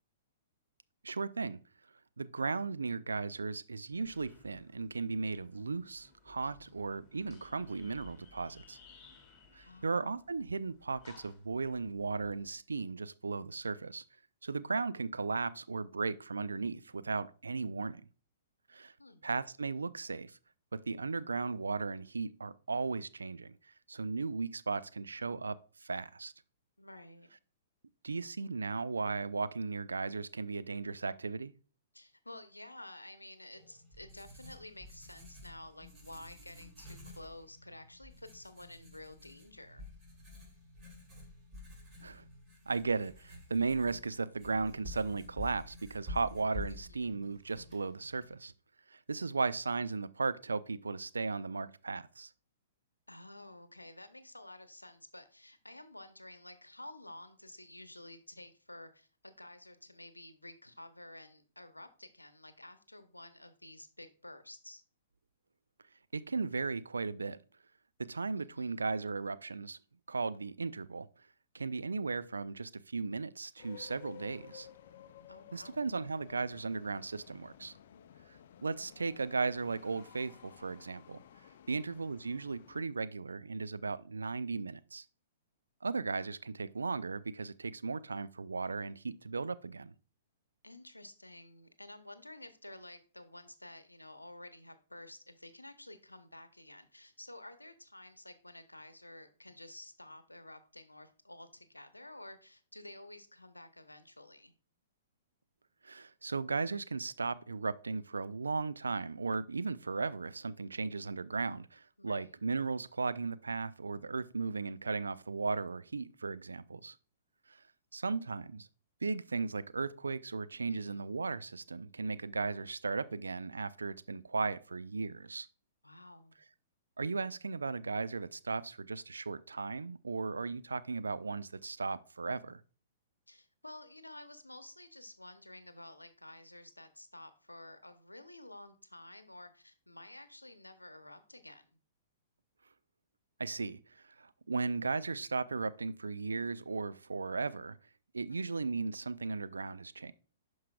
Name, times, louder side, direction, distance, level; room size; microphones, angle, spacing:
voice 1, 1.0-1.6 2.2-8.8 9.5-14.0 14.4-18.0 18.7-18.9 19.2-20.4 20.7-23.5 23.9-26.3 28.0-31.5 42.0-42.2 42.7-48.5 48.9-52.3 66.1-67.4 68.0-69.8 70.1-71.1 71.5-74.7 75.5-77.7 78.3-81.2 81.7-85.1 85.8-89.9 105.8-117.0 117.5-117.6 117.9-118.7 119.0-125.5 127.0-132.6 143.4-147.8 148.1-150.1, right 4 dB, 75° right, 0.4 m, -36 dB
sound 1, 3.9-12.6, left 6 dB, 20° left, 2.3 m, -61 dB
voice 2, 6.4-6.8 9.7-10.2 19.0-19.2 26.8-27.3 31.9-39.8 46.7-47.2 53.1-64.8 68.4-68.8 75.3-75.8 81.7-81.9 90.6-104.5 112.0-112.3 120.7-121.0 125.8-126.4 133.3-141.8 148.3-148.6, left 1 dB, 90° left, 0.8 m, -51 dB
Writing, 33.5-48.3, left 2 dB, 25° right, 2.5 m, -50 dB
sound 2, 73.6-82.8, left 10 dB, 50° left, 0.5 m, -55 dB
11.5 x 4.7 x 2.3 m
figure-of-eight pair, 115°, 0 cm